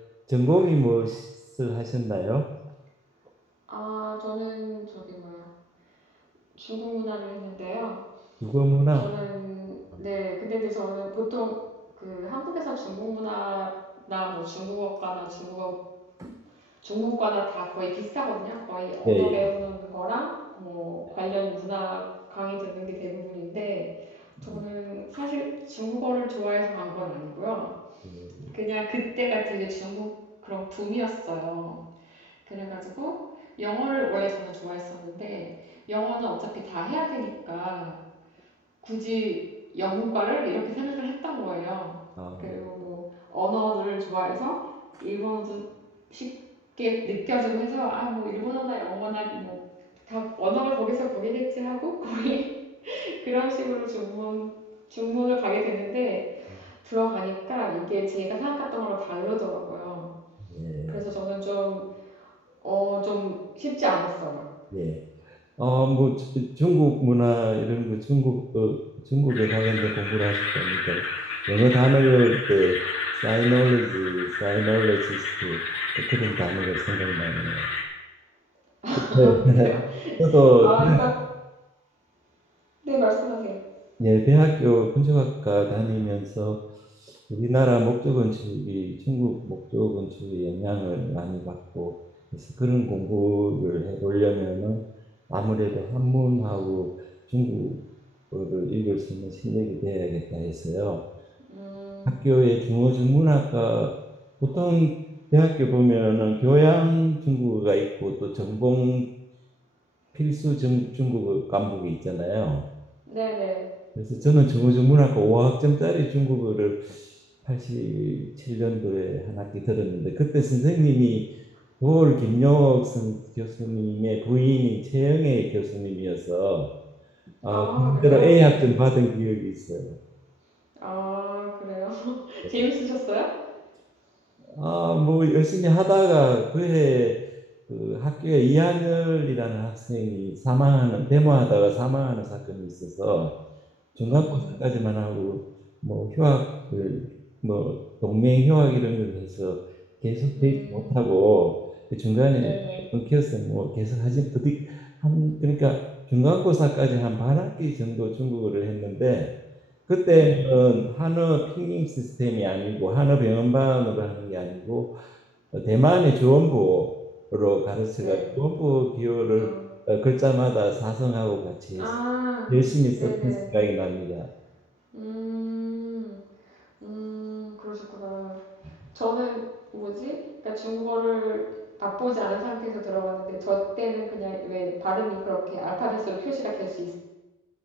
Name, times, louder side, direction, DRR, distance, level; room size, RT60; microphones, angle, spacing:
voice 1, 0.3-1.3 1.6-2.5 8.4-9.1 9.9-10.0 19.0-19.3 24.4-24.6 25.2-25.3 28.0-28.5 42.2-42.5 60.5-61.0 64.7-65.0 65.3-68.8 69.1-71.0 71.5-72.8 73.2-75.6 76.0-77.7 79.1-79.7 80.2-81.0 84.0-86.6 87.0-91.9 92.3-94.8 95.3-97.8 98.3-101.0 102.1-103.9 104.4-104.9 105.3-109.1 110.1-112.7 114.0-117.1 117.5-121.3 121.8-126.7 127.4-130.0 134.5-137.2 137.7-143.3 144.0-145.4 145.8-147.1 147.4-149.6 150.0-151.6 151.9-155.8 156.1-159.3 159.9-165.2 165.5-166.9 167.3-169.5 169.9-171.9 172.5-174.3, right 1 dB, 15° right, 5 dB, 0.6 m, -22 dB
voice 2, 3.7-5.5 6.6-8.0 8.9-11.5 12.0-13.7 14.1-15.7 16.2-16.3 16.8-27.7 28.5-30.1 30.4-31.8 32.1-33.2 33.6-38.0 38.8-39.4 39.7-42.0 42.4-43.0 43.3-44.6 45.0-45.6 46.1-46.3 46.8-49.6 50.1-52.5 52.8-54.5 54.9-60.1 60.9-61.8 62.2-62.3 62.6-64.5 78.8-81.1 82.8-83.6 101.5-102.1 113.1-113.7 127.5-128.7 130.8-133.4 144.0-144.6 150.1-150.9 152.4-152.8 160.0-160.4 168.0-168.3 169.4-169.7 171.8-172.5 172.9-173.5 174.9-176.2 176.8-178.4 178.9-179.4 179.7-181.5 181.8-186.9, right 1 dB, 35° right, -3 dB, 3.3 m, -30 dB
sound 1, 69.3-77.8, left 4 dB, 80° left, 1.9 m, -30 dB
13.0 x 9.8 x 4.7 m, 1.0 s
head